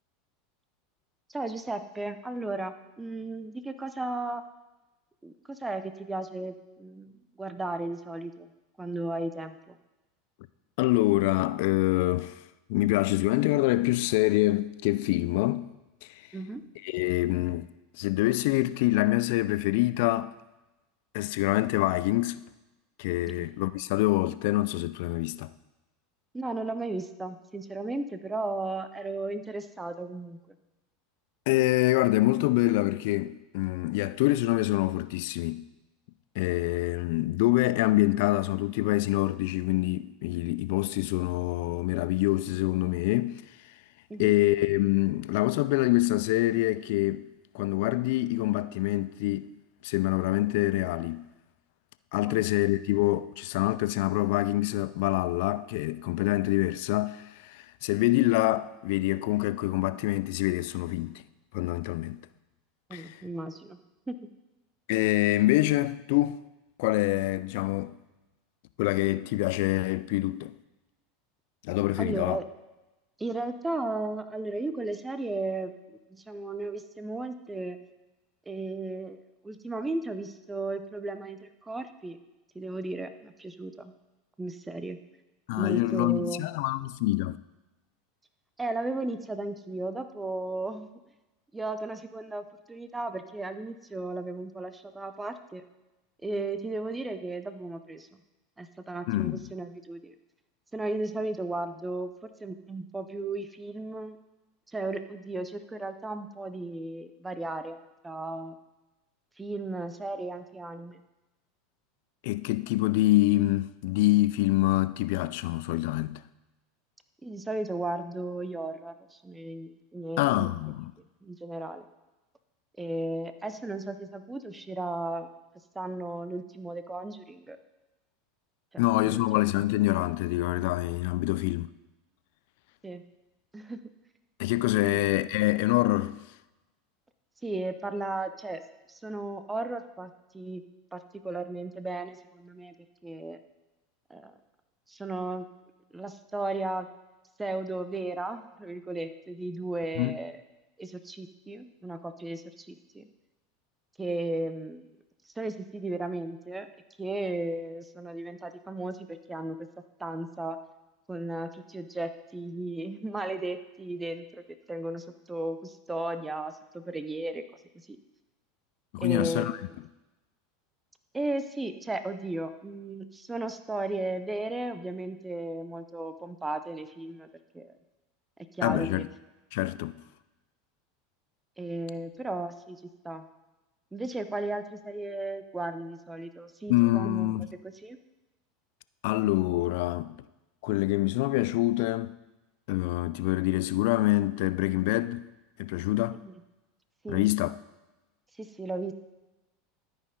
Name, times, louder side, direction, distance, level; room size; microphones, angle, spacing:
voice 1, 1.3-4.4 5.2-8.5 8.8-9.8 16.3-16.6 23.2-23.5 26.3-30.4 44.1-44.3 52.3-52.4 62.9-63.8 64.1-64.3 72.0-72.5 73.2-77.8 78.5-79.2 79.4-82.2 82.5-83.9 84.4-85.0 85.6-86.5 88.6-90.9 91.5-95.6 96.2-98.1 98.6-100.1 100.7-104.2 104.7-107.8 108.0-108.6 109.4-111.0 117.2-120.5 121.2-121.8 122.8-125.3 125.7-127.6 128.7-129.2 132.8-133.0 133.5-133.8 134.8-135.0 137.4-138.6 138.9-140.6 140.9-142.8 143.0-143.4 144.1-144.3 144.9-145.5 145.9-146.9 147.4-150.4 150.8-153.1 154.0-154.9 155.4-156.7 157.0-159.7 160.0-160.6 161.1-164.4 164.7-167.4 167.9-168.0 169.0-169.6 171.1-177.3 177.5-177.7 178.6-179.0 181.6-183.3 183.9-188.0 196.2-196.3 197.0-197.3 198.4-198.9, right 2 dB, 15° right, 0.7 m, -35 dB
voice 2, 10.8-12.4 12.7-15.7 16.8-17.7 18.0-20.3 21.1-22.4 23.0-25.5 31.5-35.7 36.4-43.4 44.2-47.3 47.5-49.5 49.8-51.3 52.1-61.2 61.5-62.2 62.9-63.2 64.9-66.4 66.8-67.9 68.8-70.5 71.6-72.4 85.5-87.4 99.1-99.4 112.2-116.2 120.2-120.9 128.8-131.7 134.4-136.2 150.0-150.2 168.9-169.5 178.6-179.1 179.5-180.0 186.7-187.5 189.0-190.2 190.6-192.2 192.7-195.3 195.6-196.2 197.1-197.6, left 18 dB, 65° left, 0.3 m, -26 dB
13.0 x 5.3 x 3.8 m
hypercardioid pair, 85°, 0 cm